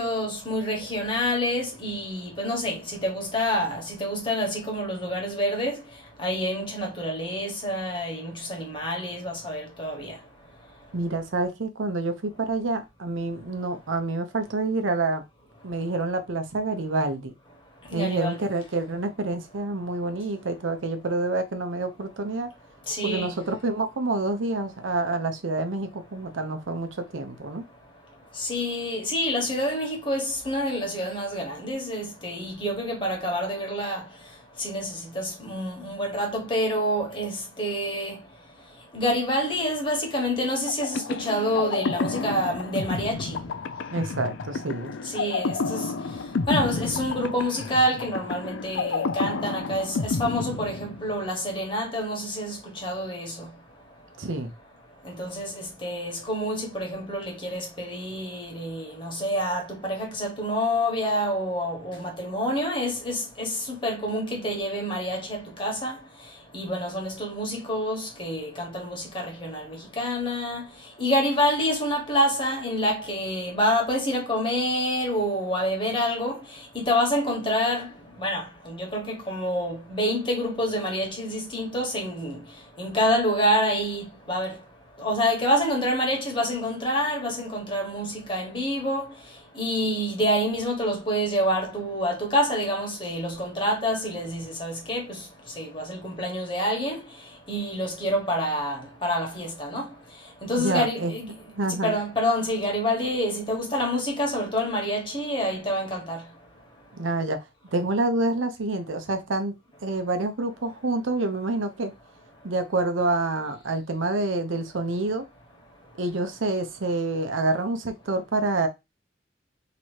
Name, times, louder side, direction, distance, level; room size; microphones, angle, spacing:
voice 1, 0.0-5.8 6.2-10.1 17.9-18.4 22.9-23.3 28.4-34.0 34.6-38.2 38.9-43.4 45.1-45.9 46.5-53.5 55.0-65.9 66.5-70.6 71.0-76.4 76.7-77.9 78.2-82.4 82.8-84.0 84.3-84.6 85.0-89.1 89.6-95.2 95.6-97.0 97.5-99.9 100.4-101.3 101.7-106.2, equal, 25° left, 1.4 m, -27 dB
voice 2, 10.9-15.2 15.6-17.3 17.9-22.5 23.0-27.6 43.9-44.9 54.2-54.5 100.6-101.1 101.5-102.0 106.9-107.4 107.7-109.6 109.8-111.9 112.4-115.3 115.9-118.7, right 2 dB, 90° right, 0.7 m, -27 dB
sound 1, 40.7-51.3, left 4 dB, 75° left, 0.4 m, -30 dB
3.0 x 2.8 x 4.5 m
head